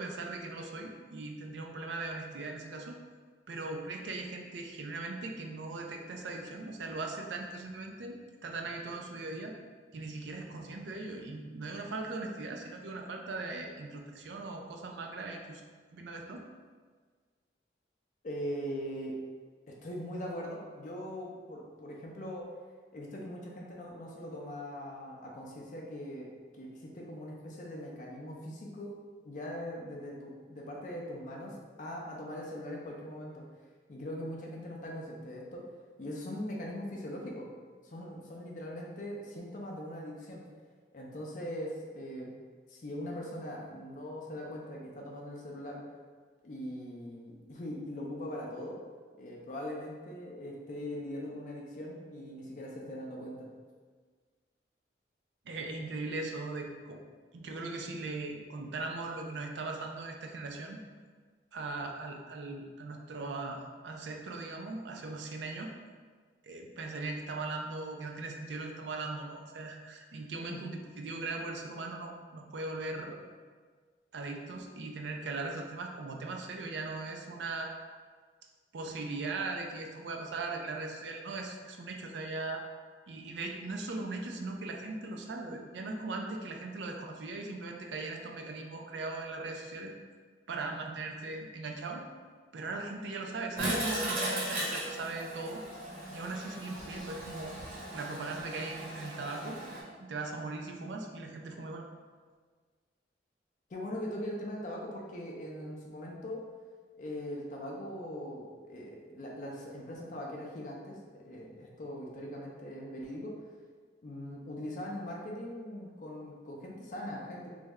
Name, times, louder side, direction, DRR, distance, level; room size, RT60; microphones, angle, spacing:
voice 1, 0.0-3.0 3.5-9.5 9.9-15.6 15.9-16.4 55.5-57.0 57.3-60.8 61.5-65.7 66.4-73.2 74.1-77.7 78.7-82.6 83.1-89.9 90.5-92.0 92.5-95.6 96.1-97.6 97.9-99.6 100.0-101.8, right 3 dB, 80° right, 2 dB, 0.4 m, -39 dB
voice 2, 18.2-19.1 19.8-22.5 22.9-26.3 26.5-28.9 29.2-33.4 33.9-35.6 36.0-37.5 37.8-40.4 40.9-42.3 42.7-45.8 46.4-48.8 49.2-53.4 70.5-70.6 103.7-106.4 107.0-113.4 114.0-117.5, equal, 45° left, -2 dB, 0.4 m, -41 dB
Toilet flush, 93.6-99.8, right 1 dB, 50° right, 0.9 m, -37 dB
3.3 x 2.0 x 3.5 m, 1.5 s
head